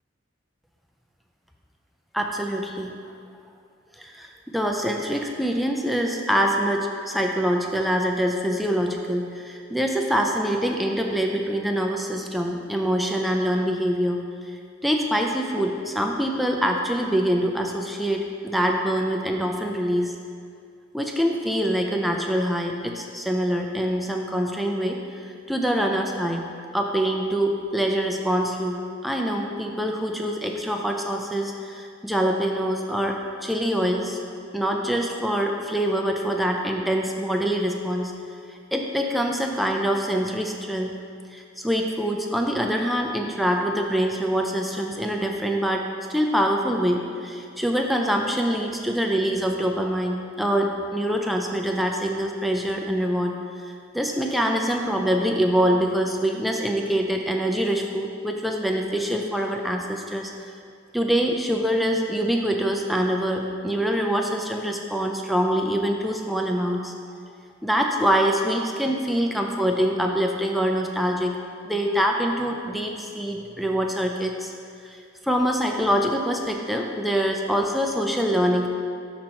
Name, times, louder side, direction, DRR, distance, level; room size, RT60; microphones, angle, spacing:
voice 1, 2.1-2.9 4.0-14.2 14.8-20.1 20.9-26.4 26.7-34.2 34.5-38.1 38.5-40.9 41.3-53.3 53.9-60.3 60.9-66.9 67.6-71.4 71.7-74.5 74.8-75.0 75.2-78.7, equal, ahead, 1 dB, 0.4 m, -25 dB
6.3 x 4.5 x 4.2 m, 2.3 s
head